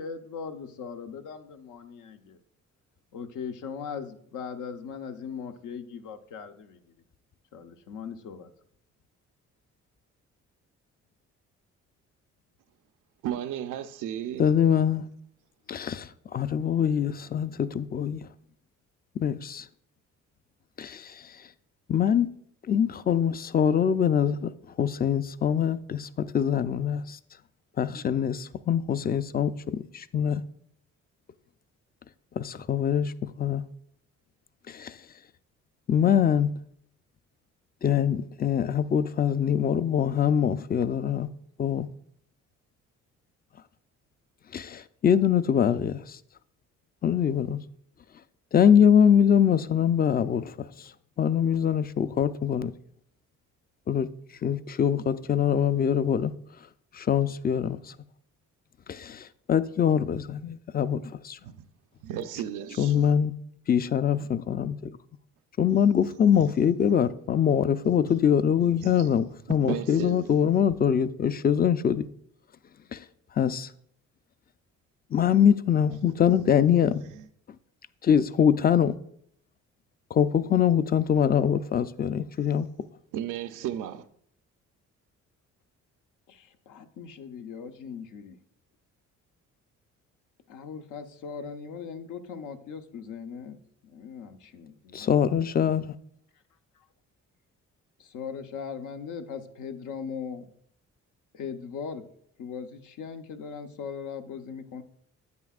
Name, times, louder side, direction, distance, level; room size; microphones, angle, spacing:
voice 1, 0.0-2.4 3.1-6.8 7.5-8.5 86.3-88.4 90.5-93.6 93.8-95.2 98.0-100.5 101.3-102.0 102.4-104.8, left 6 dB, 80° left, 0.8 m, -39 dB
voice 2, 13.2-14.5 61.4-61.6 62.0-63.0 67.8-68.2 68.6-69.1 69.5-70.4 76.2-76.4 76.9-77.2 83.1-84.0, right 10 dB, 90° right, 0.6 m, -35 dB
voice 3, 14.4-15.1 15.7-18.2 19.2-19.7 20.8-21.2 21.9-22.3 22.7-24.5 24.8-27.2 27.8-30.4 32.4-33.6 34.7-34.9 35.9-36.5 37.8-41.3 41.6-41.9 44.5-46.2 47.0-47.6 48.5-50.7 51.2-52.7 53.9-54.1 54.4-56.3 56.9-57.8 58.9-61.4 62.8-63.3 63.7-64.9 65.6-72.1 72.9-73.0 73.4-73.7 75.1-77.0 78.0-78.9 80.1-82.7 94.9-95.9, left 8 dB, 30° left, 0.4 m, -23 dB
9.5 x 8.4 x 2.4 m
cardioid pair, 90°, 30 cm